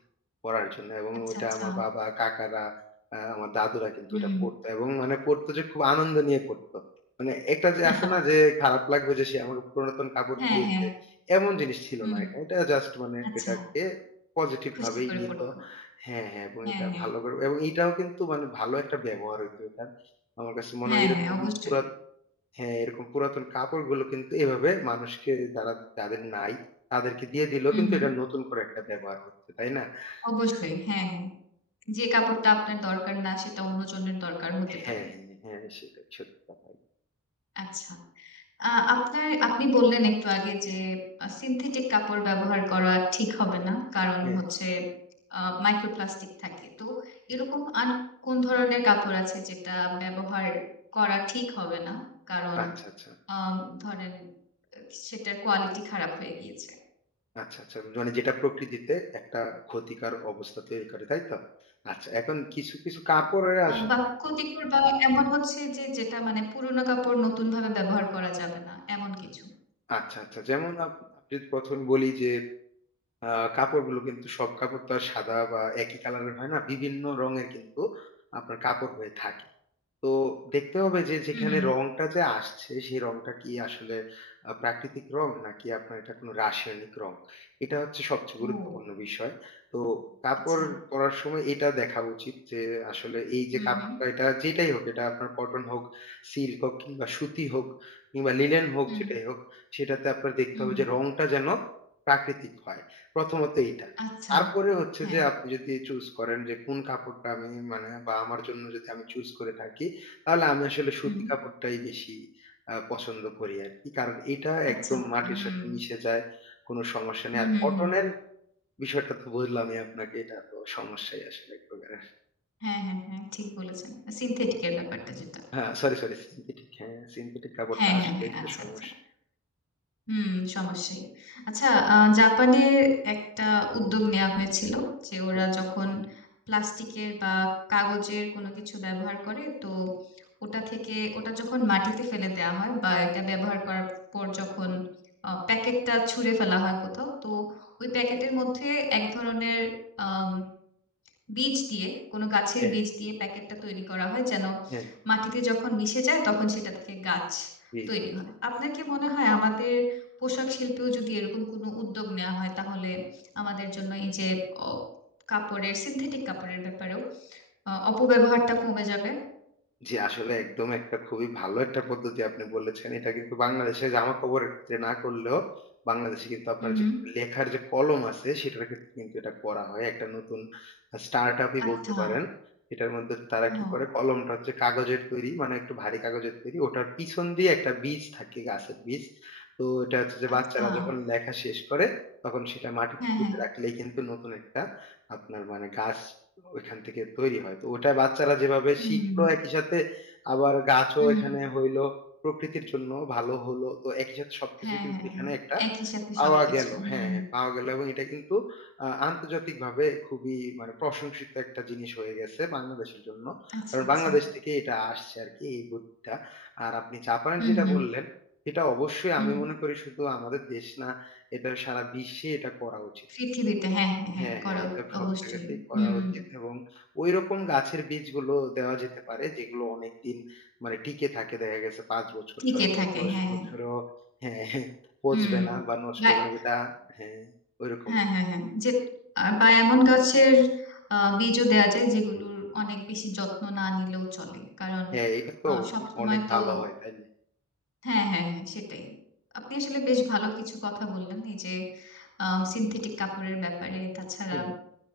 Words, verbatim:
পড়ার জন্য এবং আচ্ছা, ওইটা আচ্ছা। আমার বাবা, কাকারা, আ আমার দাদুরা কিন্তু ওইটা হুম। পড়তো এবং মানে পড়তো যে খুব আনন্দ নিয়ে পড়তো। মানে একটা যে আছে না যে খারাপ লাগবে যে সে আমাকে পুরাতন কাপড় হ্যাঁ, দিয়েছে, হ্যাঁ। এমন জিনিস ছিল না। হুম। এটা জাস্ট মানে আচ্ছা। এটাকে পজিটিভ খুশি ভাবেই করে নিত। পড়তো। হ্যাঁ, হ্যাঁ এবং হ্যাঁ, এটা হ্যাঁ। ভালো করে এবং এটাও কিন্তু মানে ভালো একটা ব্যবহার হইতো এটার। আমার কাছে মনে হয় হ্যাঁ, হ্যাঁ, এরকম অবশ্যই। পুরাত হ্যাঁ, এরকম পুরাতন কাপড়গুলো কিন্তু এভাবে মানুষকে যারা যাদের নাই তাদেরকে দিয়ে দিলেও হুম, কিন্তু হুম। এটা নতুন করে একটা ব্যবহার হচ্ছে, তাই না? অবশ্যই। হ্যাঁ, হ্যাঁ। যে কাপড়টা আপনার দরকার না সেটা অন্যজনের দরকার হতে পারে। হ্যাঁ, হ্যাঁ, হ্যাঁ, সেটাই সত্যি কথাই। আচ্ছা। আ আপনার আপনি বললেন একটু আগে যে আ সিনথেটিক কাপড় ব্যবহার করা ঠিক হবে না। কারণ হ্যাঁ, হচ্ছে আ মাইক্রোপ্লাস্টিক থাকে। তো এরকম আর কোন ধরনের কাপড় আছে যেটা ব্যবহার করা ঠিক হবে না? কারণ আচ্ছা, আচ্ছা। আম ধরেন আ সেটার কোয়ালিটি খারাপ হয়ে গিয়েছে। আচ্ছা, আচ্ছা। মানে যেটা প্রকৃতিতে একটা ক্ষতিকর অবস্থা তৈরি করে, তাই তো? আচ্ছা, এখন কিছু, কিছু কাপড়ের আ আস বা ক্ষতিকর বা এমন হচ্ছে যে যেটা মানে পুরোনো কাপড় নতুনভাবে ব্যবহার করা যাবে না, এমন কিছু। আচ্ছা, আচ্ছা। যেমন আপ আপনি প্রথম বলি যে আ কাপড়গুলো কিন্তু সব কাপড় তো আর সাদা বা একই কালারের হয় না। বিভিন্ন রঙের কিন্তু আপনার কাপড় হয়ে থাকে। তো দেখতে হবে যে যেখানে হুম, রংটা যে আসছে সেই রংটা কি আসলে আ প্রাকৃতিক রং নাকি আপনার এটা কোনো রাসায়নিক রং। এটা হচ্ছে সবচেয়ে ও গুরুত্বপূর্ণ বিষয়। তো কাপড় আচ্ছা। পরার সময় এটা দেখা উচিত যে আসলে এই যে হুম, হুম, কাপড়টা এটা যেটাই হোক এটা আপনার কটন হোক, সিল্ক হোক কিংবা সুতি হোক কিংবা লিনেন হোক হুম, যেটাই হোক সেটাতে আপনার দেখতে হুম, হবে যে হুম। রংটা যেন প্রাকৃতিক হয়। প্রথমত এইটা। আচ্ছা। তারপরে হচ্ছে যে হ্যাঁ। আপনি যদি চুজ করেন যে কোন কাপড়টা আমি মানে বা আমার জন্য যদি আমি চুজ করে থাকি তাহলে আমি আসলে হুম। সুতি কাপড়টাই বেশি আ পছন্দ করি আরকি। কারণ এটা আচ্ছা, একদম আচ্ছা। মাটির হুম। সাথে মিশে যায়, কোনো সমস্যা নেই। হুম, আর হুম, হুম। কটনের বিষয়টা তো বললামই আপনাকে, এটা তো সমস্যাই আসলে এক প্রকারের। হ্যাঁ, হ্যাঁ, হ্যাঁ। ঠিক বলেছেন। সিনথেটিক এর ব্যাপারটা যেটা। হ্যাঁ, সরি, সরি সিনথেটিক হ্যাঁ, সিনথেটিক কাপড়টা হ্যাঁ, হ্যাঁ, আসলে হ্যাঁ। একটু আচ্ছা, আচ্ছা। সমস্যা। হুম, সমস্যাই। আচ্ছা আ জাপানের একটা উদ্যোগ নেয়া হয়েছিল যে ওরা যখন প্লাস্টিকের বা কাগজের কোনো কিছু ব্যবহার করে তো ওটা থেকে ওটা যখন মাটিতে ফেলে দেয়া হয় বা এটা ব্যবহার করার পর যখন আ প্যাকেটটা ছুঁড়ে ফেলা হয় কোথাও, তো ওই প্যাকেটের মধ্যে এক ধরনের আম বীজ দিয়ে, কোনো গাছের হ্যাঁ, বীজ দিয়ে প্যাকেটটা তৈরি করা হয় যেন হ্যাঁ, মাটিতে যখন মিশে যায় তখন সেটা থেকে গাছ জি, জি, তৈরি জি। হয়। আপনার কি মনে হয় আমাদের পোশাক শিল্পেও যদি এরকম কোনো উদ্যোগ নেওয়া হয় তাহলে আমাদের জন্য এই যে অ কাপড়ের সিনথেটিক কাপড়ের ব্যাপারেও আ অপব্যবহারটা কমে যাবে? জি, আসলে একদম একটা খুবই ভালো একটা পদ্ধতি আপনি বলেছেন। এটা কিন্তু বাংলাদেশে জামাকাপড়ের ক্ষেত্রে না করলেও বাংলাদেশে কিন্তু হু, আপনার যে হু। লেখার যে কলম আছে সেটার ক্ষেত্রে কিন্তু এটা করা হয়। একটা নতুন আ স্টার্টআপই বলতে আচ্ছা। পারেন। এটার মধ্যে তারা কি করে ও কলমটা হচ্ছে কাগজের তৈরি মানে একটু ভারী কাগজের তৈরি। ওটার পিছন দিয়ে একটা বীজ থাকে গাছের বীজ। তো এটা হচ্ছে যে আচ্ছা। বাচ্চারা যখন লেখা শেষ করে তখন সেটা মাটিতে হ্যাঁ, হ্যাঁ। পুঁতে রাখলেই কিন্তু নতুন একটা আপনার মানে গাছ ওইখান থেকে তৈরি হয়। তো ওটা বাচ্চারা যেভাবে হুম, শিখলো একই সাথে আবার গাছও হুম। এখানে হইলো, প্রকৃতির জন্য ভালো হলো। তো একই সাথে সবকিছুই হ্যাঁ, কিন্তু হ্যাঁ, এখানে হ্যাঁ। একটা একই সাথে পাওয়া সবকিছু। গেল। হ্যাঁ, হুম। হ্যাঁ, পাওয়া গেল এবং এটা কিন্তু আ আন্তর্জাতিকভাবে খুবই মানে প্রশংসিত একটা জিনিস হয়ে গেছে বাংলাদেশের জন্য। আচ্ছা, কারণ আচ্ছা। বাংলাদেশ থেকে এটা আসছে আরকি এই বুদ্ধিটা। আর আপনি জাপানের হুম, যেটা হুম, বললেন, এটা অবশ্যই আমি হুম। মনে করি শুধু আমাদের দেশ না, এটা সারা বিশ্বে এটা করা উচিত। পৃথিবীতে হ্যাঁ, হ্যাঁ, হ্যাঁ, হ্যাঁ, হ্যাঁ, করা এটা সব অবশ্যই। জায়গাতেই করা হুম, উচিত এবং ঐরকম গাছের বীজগুলো দেওয়া যেতে পারে যেগুলো অনেকদিন মানে টিকে থাকে। দেখা গেছে পাঁচ বছর, টিকে ছয় বছর, থাকে। দশ হ্যাঁ, বছরেও হ্যাঁ, হ্যাঁ, পচবে হুম। না বা নষ্ট বা হবে না যেটা হ্যাঁ, ঐরকম হ্যাঁ, হ্যাঁ, হ্যাঁ। যে আ বা এমন গাছের আ বীজও দেয়া যায় যেগুলোর অনেক বেশি যত্ন না নিলেও চলে। কারণ হ্যাঁ, এটা তো আ অনেক সবসময় তো ভালো হয়, তাই না? হ্যাঁ, হ্যাঁ, হ্যাঁ, সেটাই। আপনি আসলে বেশ ভালো কিছু কথা বললেন। এই যে আ সিনথেটিক কাপড়ের ব্যাপারে তাছাড়া হুম,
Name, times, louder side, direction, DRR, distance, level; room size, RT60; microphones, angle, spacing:
voice 1, 0.4-2.7 3.1-6.6 7.2-10.9 11.3-14.0 14.4-19.9 20.4-21.8 22.5-26.6 26.9-29.3 29.6-30.2 30.5-30.6 34.7-35.8 36.1-36.2 44.2-44.4 52.5-53.1 57.4-59.0 59.3-61.4 61.8-63.9 69.9-70.9 71.3-72.4 73.2-79.3 80.0-101.6 102.1-103.9 104.3-113.7 113.9-118.1 118.8-122.1 125.5-126.4 126.7-127.3 127.6-128.9 135.3-135.4 152.6-152.7 154.7-154.9 157.7-157.9 169.8-175.4 175.9-176.7 177.1-178.7 179.0-182.3 182.7-191.9 192.2-193.0 193.4-196.1 196.4-201.9 202.2-205.6 206.2-218.0 218.5-222.9 224.2-226.0 226.3-232.2 232.5-233.8 234.2-234.7 235.0-237.3 237.6-238.0 244.9-247.0 254.3-254.5, left 2 dB, 30° left, 4 dB, 0.9 m, -30 dB
voice 2, 1.3-1.8 4.1-4.5 7.8-8.1 10.4-10.9 12.0-12.3 13.4-13.6 14.8-15.6 16.6-17.1 20.8-21.8 27.7-28.1 30.2-31.3 31.9-35.1 37.6-44.9 45.3-46.1 46.4-47.0 47.3-50.6 50.9-52.7 53.3-54.3 54.8-56.7 63.7-69.4 81.3-81.7 88.4-88.8 93.5-93.9 98.9-99.1 100.5-100.9 104.0-104.4 105.0-105.2 111.0-111.3 114.9-115.7 117.3-118.1 122.6-125.3 127.7-128.7 130.1-134.8 135.1-136.0 136.5-139.9 140.4-143.9 144.1-144.8 145.2-149.7 150.0-150.5 151.3-157.5 157.9-159.9 160.2-163.0 163.4-164.8 165.3-167.1 167.3-167.4 167.7-169.2 176.6-177.0 181.6-182.1 183.5-183.8 190.6-190.9 193.0-193.4 198.8-199.3 201.0-201.4 204.6-206.2 206.7-207.2 213.5-213.8 214.1-214.2 217.4-217.8 219.2-219.5 223.1-226.2 232.4-233.5 235.1-235.6 236.0-236.4 237.9-238.8 239.2-245.0 245.5-246.6 247.8-248.9 249.5-250.3 250.6-254.5, left 3 dB, 65° left, 3 dB, 5.4 m, -27 dB
25.5 x 14.5 x 2.4 m, 0.67 s
head